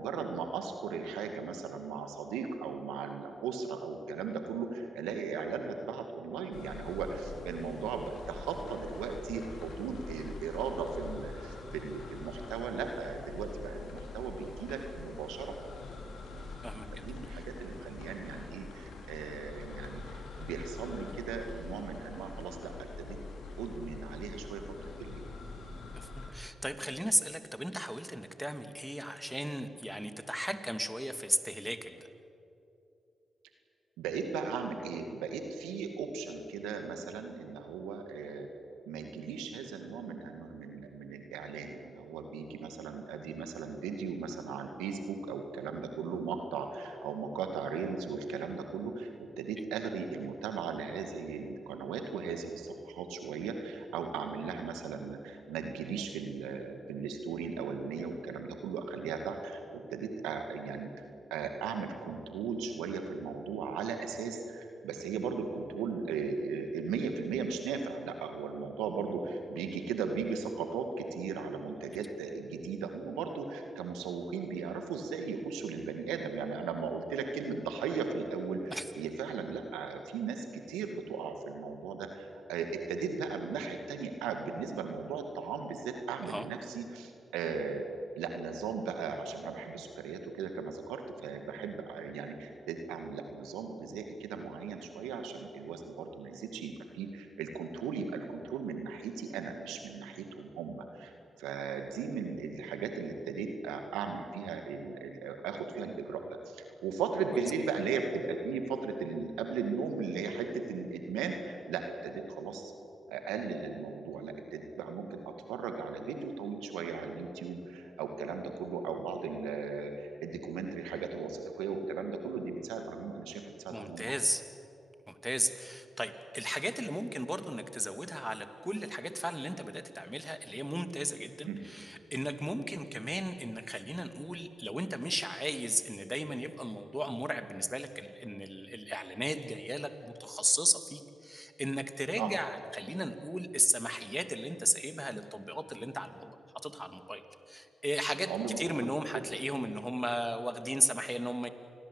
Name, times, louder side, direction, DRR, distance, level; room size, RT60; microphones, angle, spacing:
voice 1, 0.0-15.6 16.9-23.2 23.6-25.3 34.0-38.5 38.9-87.8 88.2-101.1 101.4-112.7 113.1-124.0 131.5-131.6 142.2-142.3 148.3-149.2, right 5 dB, 90° right, 6 dB, 2.1 m, -37 dB
sound 1, 6.5-26.3, left 3 dB, 80° left, 4.8 m, -45 dB
voice 2, 16.6-17.1 25.9-32.1 78.7-78.8 86.2-86.4 107.3-107.4 123.7-124.4 125.1-146.3 146.6-147.2 147.5-148.3 148.6-151.5, equal, 5° right, 8 dB, 2.7 m, -35 dB
28.0 x 20.5 x 8.4 m, 2.7 s
hypercardioid pair, 40°, 0 cm